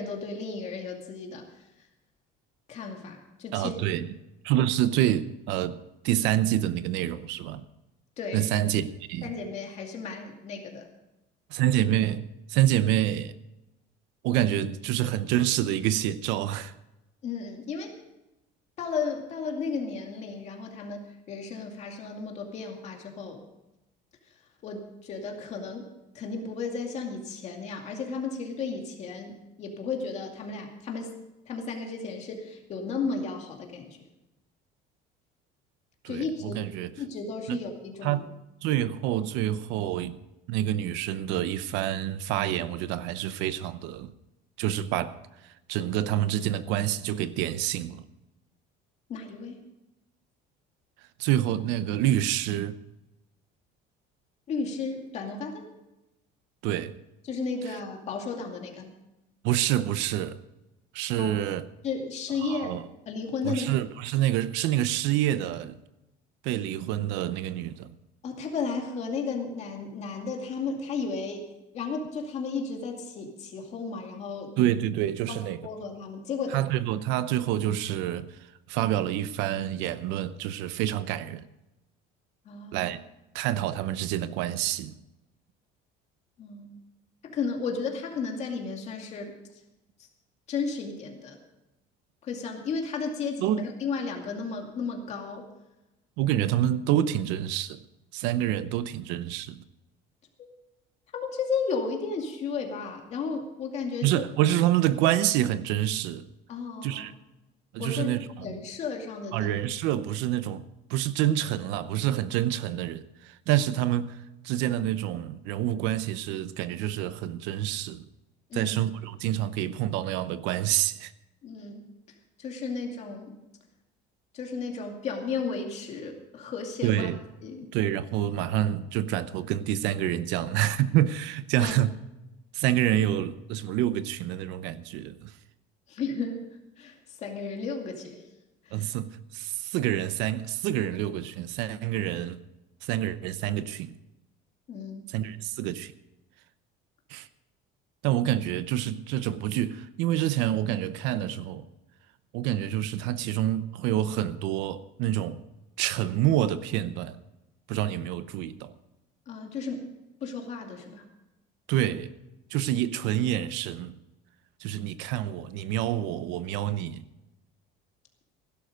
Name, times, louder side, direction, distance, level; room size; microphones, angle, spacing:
voice 1, 0.0-1.7 2.7-3.7 8.2-8.7 9.2-10.9 17.2-18.0 18.8-21.0 21.3-23.4 24.6-25.9 26.1-31.1 31.5-34.0 36.1-36.6 37.0-38.2 49.1-49.6 54.5-55.7 57.2-58.9 61.2-61.4 61.8-62.8 63.1-63.7 68.2-71.5 71.7-74.5 75.3-76.6 82.4-82.9 86.4-86.8 87.2-89.4 90.5-91.4 92.2-95.4 100.4-100.5 101.1-104.3 106.5-107.1 107.8-108.1 108.4-109.5 118.5-118.8 121.4-121.8 122.4-123.4 124.3-127.1 127.4-127.7 131.6-131.7 135.9-136.5 136.8-138.2 138.6-138.9 144.7-145.1 159.3-159.9 160.2-161.0 164.8-164.9, left 4 dB, 40° left, 2.4 m, -34 dB
voice 2, 3.5-4.1 4.4-5.8 6.0-7.6 8.3-9.4 11.5-12.2 12.5-13.3 14.2-16.7 36.0-36.9 37.5-37.6 38.0-38.2 38.6-40.2 40.5-44.1 44.6-45.2 45.4-48.0 51.2-52.7 56.6-57.0 59.4-60.4 60.9-61.6 62.4-62.8 63.4-65.7 66.4-67.9 74.6-75.6 76.5-78.3 78.7-81.4 82.7-83.0 83.3-84.9 93.4-93.6 96.2-97.8 98.1-99.6 104.0-106.2 106.8-107.1 107.7-108.5 109.3-114.2 114.4-118.0 118.5-121.1 126.8-127.2 127.7-131.9 132.5-135.3 138.7-142.4 142.8-144.0 145.1-145.9 147.1-147.3 148.0-151.6 152.3-155.4 155.8-157.2 157.7-158.7 161.7-162.1 162.5-164.0 164.6-167.0, right 12 dB, 80° right, 0.8 m, -27 dB
16.5 x 11.5 x 5.2 m
cardioid pair, 170°, 19 cm